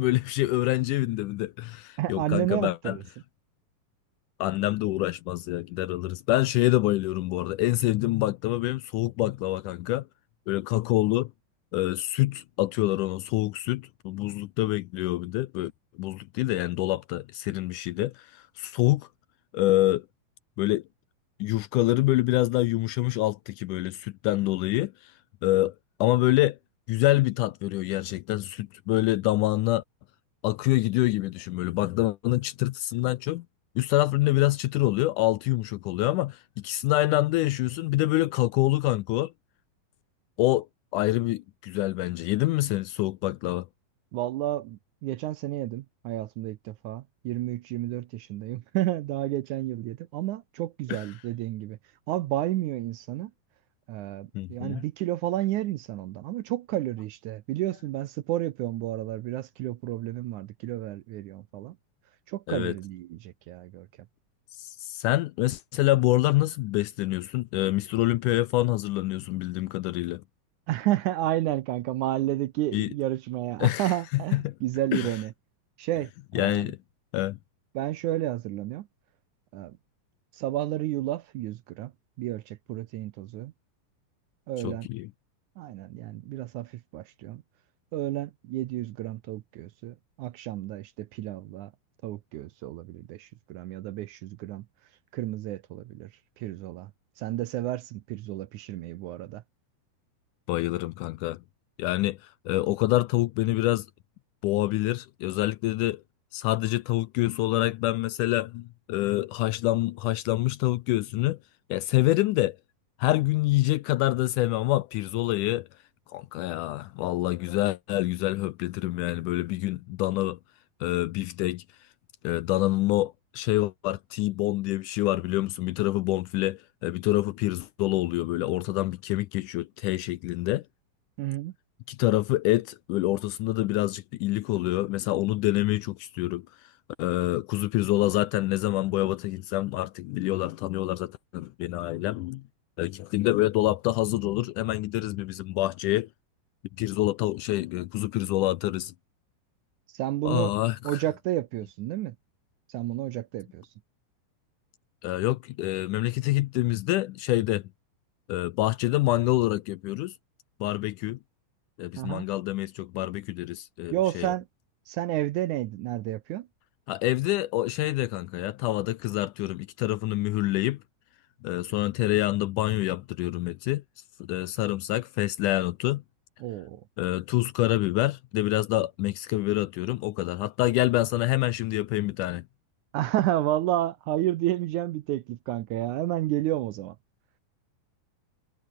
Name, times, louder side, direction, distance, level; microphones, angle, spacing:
voice 1, 0.0-3.0 4.4-10.1 10.5-11.3 11.7-15.7 16.0-19.1 19.5-20.0 20.6-20.8 21.4-25.1 25.4-25.8 26.0-26.6 26.9-29.8 30.4-33.5 33.8-39.3 40.4-40.7 40.9-43.7 50.9-51.1 54.3-54.8 62.5-62.7 64.6-70.2 72.7-72.9 73.6-74.5 74.9-75.1 76.4-76.8 77.1-77.4 84.6-85.1 100.5-101.4 101.8-103.9 104.4-106.0 106.3-111.4 111.7-112.6 113.0-115.7 116.1-120.4 120.8-121.6 122.2-130.6 131.9-136.4 137.0-142.4 142.8-146.1 146.8-148.9 150.3-151.0 155.0-157.6 158.3-160.2 160.6-161.2 161.8-164.3 166.9-170.8 171.4-173.8 174.2-176.0 177.0-182.4, left 17 dB, 80° left, 1.9 m, -26 dB
voice 2, 2.0-3.0 44.1-51.8 52.1-53.3 53.9-61.8 62.3-63.9 70.7-75.3 75.8-76.7 77.8-78.9 79.5-79.8 80.3-81.9 82.2-83.5 84.5-84.9 85.6-87.4 87.9-91.7 92.0-94.7 95.1-96.1 96.4-96.9 97.2-99.4 131.2-131.5 149.9-150.5 150.8-152.2 152.7-153.6 162.0-162.3 163.9-164.5 164.9-166.5 176.4-176.8 182.9-187.0, right 14 dB, 75° right, 1.9 m, -31 dB
omnidirectional pair, 4.1 m